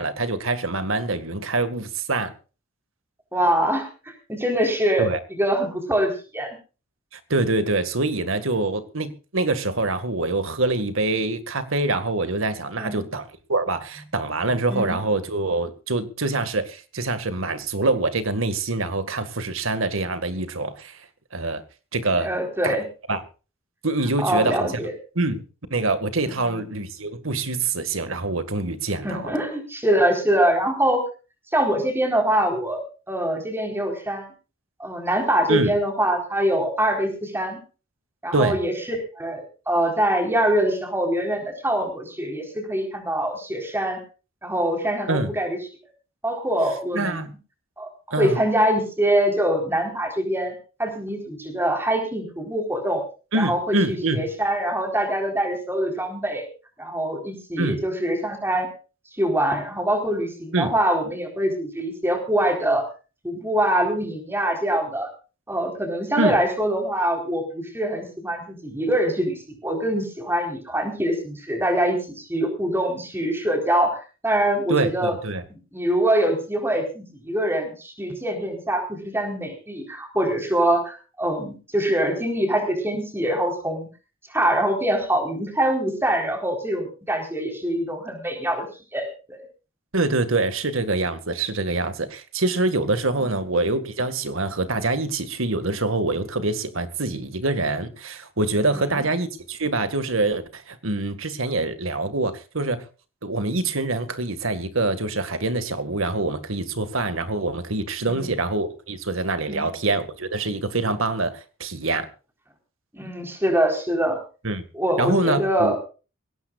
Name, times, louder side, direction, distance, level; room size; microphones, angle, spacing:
voice 1, 0.0-2.3 5.0-5.2 7.1-21.0 21.3-21.6 21.9-22.3 22.6-22.8 23.1-23.2 23.8-24.7 25.2-25.4 25.7-29.4 35.5-35.7 38.3-38.6 45.1-45.3 46.9-47.3 48.1-48.4 53.3-54.2 57.6-57.8 60.5-60.7 66.2-66.4 74.7-75.4 89.9-102.8 103.2-112.1 114.4-114.6 115.0-115.8, right 2 dB, 80° right, 2.0 m, -25 dB
voice 2, 3.3-3.9 4.3-6.6 12.8-13.0 14.7-15.0 22.1-22.8 24.2-24.9 26.2-26.6 29.0-31.0 31.5-34.3 34.8-37.6 38.2-44.0 44.4-45.6 46.2-47.3 47.8-47.9 48.2-53.0 53.3-56.4 56.8-58.7 59.1-62.9 63.2-65.1 65.5-75.1 75.5-83.9 84.3-88.7 88.9-89.4 93.2-93.3 98.7-99.1 108.1-108.3 109.5-109.7 112.9-114.2 114.7-115.8, right 1 dB, 10° right, 4.3 m, -24 dB
21.5 x 17.0 x 2.5 m
head